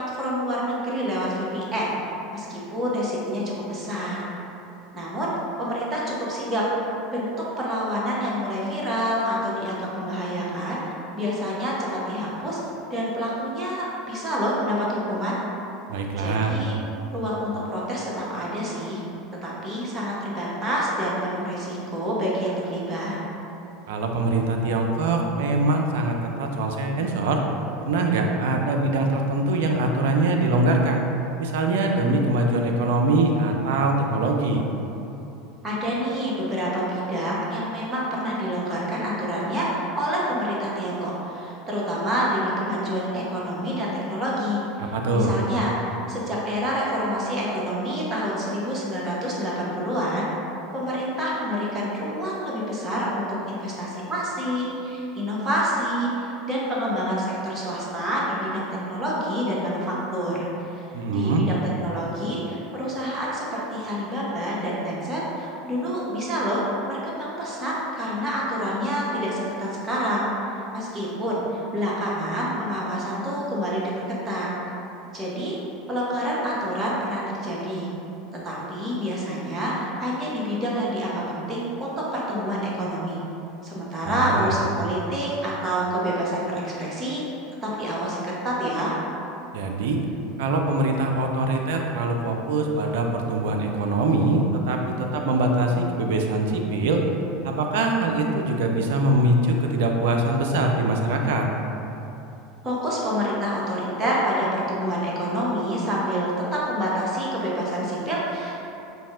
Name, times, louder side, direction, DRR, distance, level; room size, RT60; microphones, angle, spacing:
voice 1, 0.0-1.9 2.3-4.3 4.9-6.7 7.1-10.8 11.1-12.6 12.9-15.4 16.2-16.7 17.1-19.0 19.4-23.2 35.6-50.3 50.7-60.5 60.7-60.9 61.1-74.5 75.1-75.6 75.9-77.9 78.4-83.2 83.6-87.2 87.6-89.0 102.6-108.5, equal, 25° right, -6 dB, 0.8 m, -27 dB
voice 2, 15.9-16.6 23.9-27.4 27.8-31.0 31.4-34.6 44.8-45.3 60.9-61.4 84.0-84.5 89.5-90.0 90.4-97.0 97.4-101.5, right 2 dB, 65° right, 3 dB, 0.4 m, -23 dB
5.2 x 2.5 x 2.4 m, 2.9 s
hypercardioid pair, 80°, 0 cm